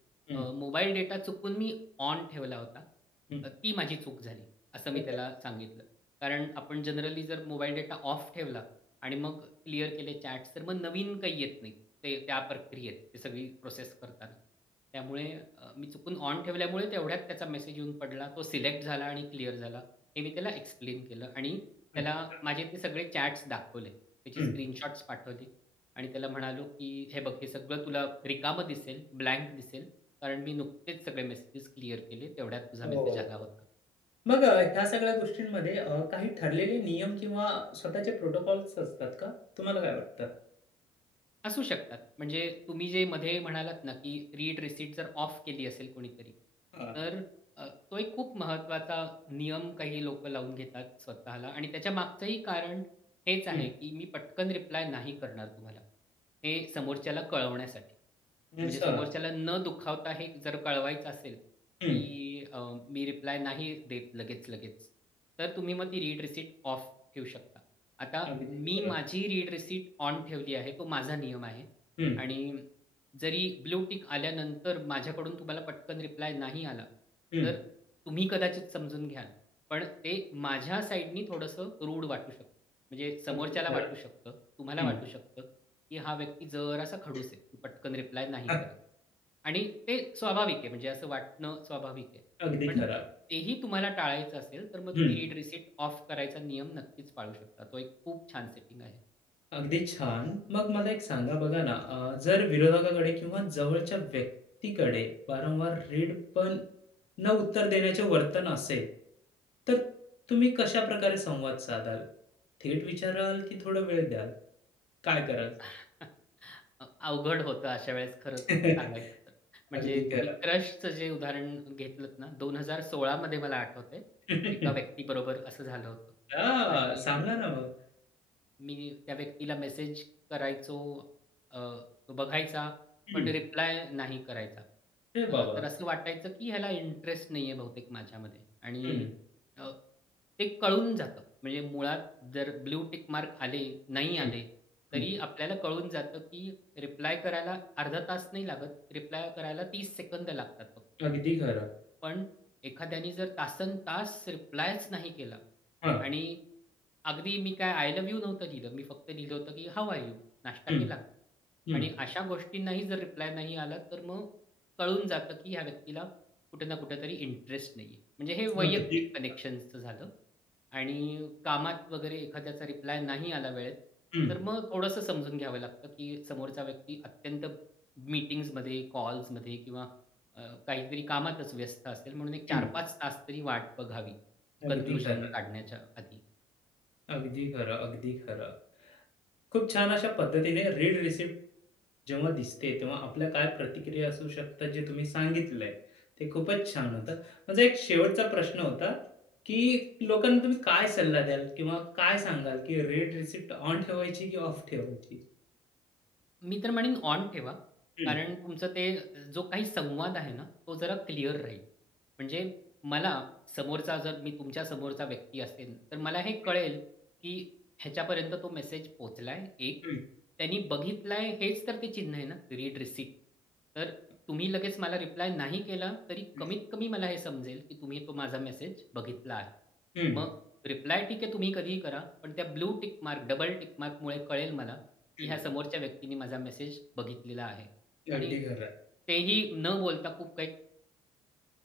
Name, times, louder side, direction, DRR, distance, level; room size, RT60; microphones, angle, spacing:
voice 1, 0.3-2.8 3.4-4.4 4.7-5.7 6.2-8.6 9.0-11.7 12.0-14.3 14.9-19.8 20.2-21.6 22.0-23.9 24.3-25.5 26.0-29.9 30.2-33.5 41.4-46.1 46.9-47.2 47.6-52.8 53.3-55.8 56.4-57.8 58.6-61.4 61.9-64.7 65.4-66.9 67.2-67.4 68.0-71.6 72.2-72.6 73.1-76.9 77.4-77.6 78.1-79.3 79.7-82.4 82.9-85.4 85.9-87.4 87.8-88.5 89.4-92.0 92.7-92.8 93.3-95.5 95.8-96.8 97.2-99.0 115.6-115.8 116.4-116.6 117.0-118.4 118.8-119.0 119.7-124.0 124.6-126.0 126.7-127.1 128.6-130.0 130.3-131.0 131.5-131.8 132.1-132.7 133.1-134.5 135.3-139.1 139.6-139.7 140.4-141.1 141.4-144.5 144.9-150.5 152.0-152.3 152.6-155.4 156.0-156.4 157.0-160.2 160.4-161.0 161.7-164.3 164.8-166.1 166.5-168.8 169.1-170.1 170.7-173.7 174.3-177.0 177.2-177.6 178.0-179.9 180.3-184.1 184.7-186.2 206.4-207.6 208.1-211.6 212.2-212.5 212.8-216.8 217.2-217.4 217.8-219.7 220.4-223.1 223.7-223.9 224.3-229.5 230.1-230.3 230.6-234.8 235.2-237.7 238.1-238.4 239.1-240.5, left 1 dB, 10° left, 5 dB, 0.7 m, -36 dB
voice 2, 32.8-33.3 34.3-38.9 39.2-40.3 46.7-46.9 53.5-53.6 58.5-59.0 61.8-62.0 68.3-68.5 68.8-68.9 72.0-72.2 77.3-77.5 83.3-83.4 83.7-83.9 84.8-85.0 88.5-88.6 92.4-93.0 94.9-95.2 99.5-104.2 104.6-106.6 107.2-108.9 109.7-109.8 110.3-112.0 112.6-114.3 115.0-115.5 118.5-118.7 119.0-119.1 119.7-120.2 124.3-124.7 126.3-127.7 133.1-133.3 135.1-135.6 138.8-139.1 144.1-144.3 144.9-145.0 151.0-151.7 155.8-156.0 160.7-160.9 161.7-161.9 168.6-169.0 174.1-174.4 182.5-182.7 184.6-185.2 187.1-188.5 189.5-191.3 192.1-195.7 196.2-199.0 199.5-205.2 208.0-208.2 219.8-220.0 226.4-226.5 229.9-230.2 235.2-235.3 238.1-238.7, left 3 dB, 60° left, 2 dB, 0.7 m, -30 dB
3.5 x 2.2 x 3.1 m, 0.68 s
hypercardioid pair, 60°, 12 cm